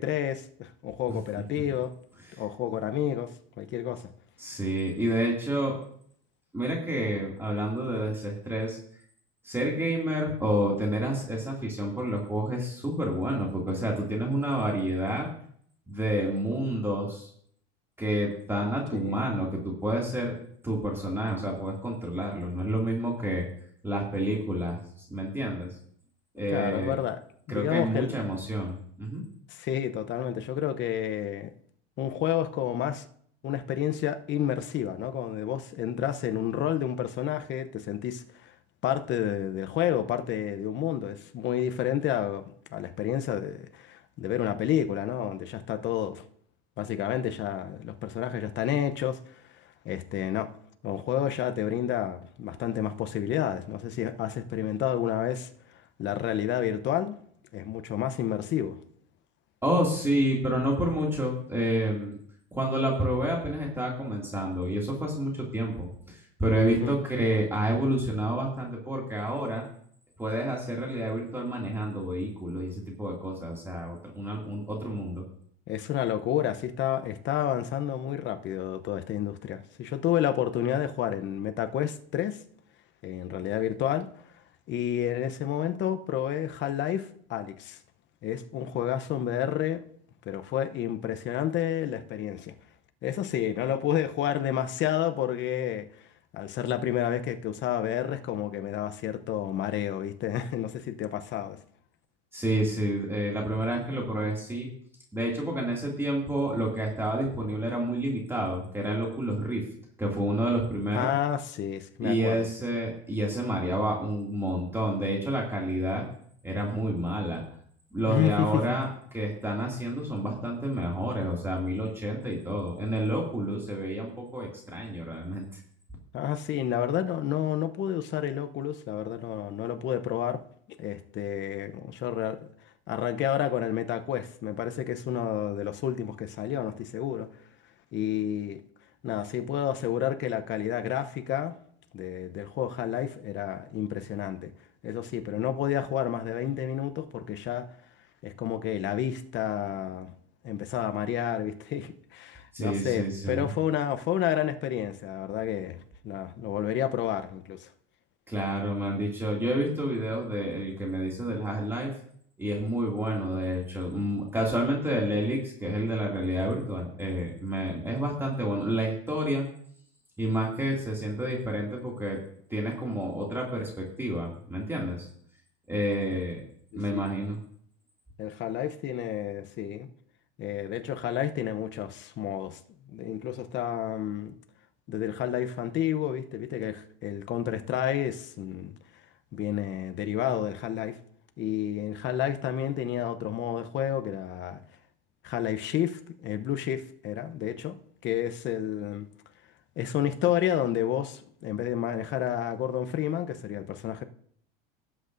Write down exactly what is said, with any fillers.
tres, un juego cooperativo, o juego con amigos, cualquier cosa. Sí, y de hecho, mira que hablando de desestrés, ser gamer o tener as- esa afición por los juegos es súper bueno, porque o sea, tú tienes una variedad de mundos que están a tu Sí, mano, que tú puedes ser tu personaje, o sea, puedes controlarlo. No es lo mismo que las películas, ¿me entiendes? claro, es Eh, verdad. Creo que hay Digamos que mucha el, emoción. Ujú. sí, totalmente. Yo creo que un juego es como más una experiencia inmersiva, ¿no? Como de vos entras en un rol de un personaje, te sentís parte de- del juego, parte de, de un mundo. Es muy diferente a, a la experiencia de, de ver una película, ¿no? Donde ya está todo, básicamente ya los personajes ya están hechos. Este, no, un juego ya te brinda bastante más posibilidades. No sé si has experimentado alguna vez la realidad virtual, es mucho más inmersivo. Oh, sí, pero no por mucho. Eh, cuando la probé apenas estaba comenzando y eso fue hace mucho tiempo, pero he visto Ujú. que ha evolucionado bastante porque ahora puedes hacer realidad virtual manejando vehículos y ese tipo de cosas, o sea, otro, una- un- otro mundo. Es una locura, sí está, está avanzando muy rápido toda esta industria. Si yo tuve la oportunidad de jugar en MetaQuest tres, en realidad virtual, y en ese momento probé Half-Life Alyx. Es un juegazo en V R, pero fue impresionante la experiencia. Eso sí, no lo pude jugar demasiado porque al ser la primera vez que, que usaba V R es como que me daba cierto mareo, ¿viste? No sé si te ha pasado eso. Sí, sí, eh, la primera vez que lo probé sí. De hecho, porque en ese tiempo lo que estaba disponible era muy limitado, que era el Oculus Rift, que fue uno de los primeros. Ah, sí, sí, me Y acuerdo. ese, y ese mareaba un montón. De hecho, la calidad era muy mala. Los de ahora que están haciendo son bastante mejores, o sea, mil ochenta y todo. En el Oculus se veía un poco extraño realmente. Ah, sí, la verdad no, no, no pude usar el Oculus, la verdad no, no lo pude probar. Este, yo re- arranqué ahora con el MetaQuest, me parece que es uno de los últimos que salió, no estoy seguro. Y nada, sí puedo asegurar que la calidad gráfica de- del juego Half-Life era impresionante. Eso sí, pero no podía jugar más de veinte minutos porque ya es como que la vista empezaba a marear, ¿viste? No Sí, sí, sé, sí. pero fue una, fue una gran experiencia, la verdad que la- lo volvería a probar incluso. Claro, me han dicho, yo he visto videos del que me dice del Half-Life y es muy bueno, de hecho. Mm, Casualmente el Helix, que es el de la realidad virtual, eh, me, es bastante bueno. La historia, y más que se siente diferente porque tienes como otra perspectiva, ¿me entiendes? Eh, Eh, me sí. imagino. El Half-Life tiene, sí. Eh, de hecho, el Half-Life tiene muchos modos. De- Incluso está mm, desde el Half-Life antiguo, ¿viste? Viste que el, el Counter-Strike es, mm, viene derivado del Half-Life. Y en Half-Life también tenía otro modo de juego que era Half-Life Shift, el Blue Shift era, de hecho, que es el, es una historia donde vos, en vez de manejar a Gordon Freeman, que sería el personaje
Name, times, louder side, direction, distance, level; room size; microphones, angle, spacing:
voice 1, 0.0-1.9 2.4-4.0 18.9-19.2 26.5-27.2 27.5-28.1 29.5-31.5 32.0-33.1 33.4-38.5 38.8-46.2 46.8-49.2 49.8-50.5 50.8-55.5 56.0-57.2 57.5-58.8 66.5-66.9 75.7-82.4 83.0-84.1 84.7-87.8 88.2-89.8 90.3-92.5 93.0-95.9 96.3-101.6 110.9-112.5 118.1-118.8 126.1-130.4 130.8-132.4 132.9-137.3 137.9-138.6 139.0-141.5 141.9-144.5 144.8-147.7 148.2-150.1 150.4-157.7 176.1-176.2 176.7-177.0 178.2-179.9 180.4-182.6 182.9-184.3 184.9-188.7 189.3-191.0 191.4-194.6 195.2-197.8 198.0-199.1 199.8-204.0, left 11 dB, 40° left, 0.8 m, -30 dB
voice 2, 4.4-5.7 6.5-8.8 9.4-15.3 15.9-17.3 18.0-20.3 20.6-23.5 23.8-24.8 25.1-25.7 26.3-27.0 27.5-29.2 59.6-62.2 62.5-69.6 70.2-75.2 102.3-104.7 105.1-109.6 110.0-111.1 112.0-116.0 116.4-117.4 117.9-118.9 119.1-125.4 152.5-153.5 158.3-161.9 162.4-169.5 170.2-172.2 172.5-175.1 175.7-176.4 176.7-177.4, right 1 dB, 10° right, 2.4 m, -29 dB
18.5 x 8.0 x 2.6 m
supercardioid pair, 120°, 30 cm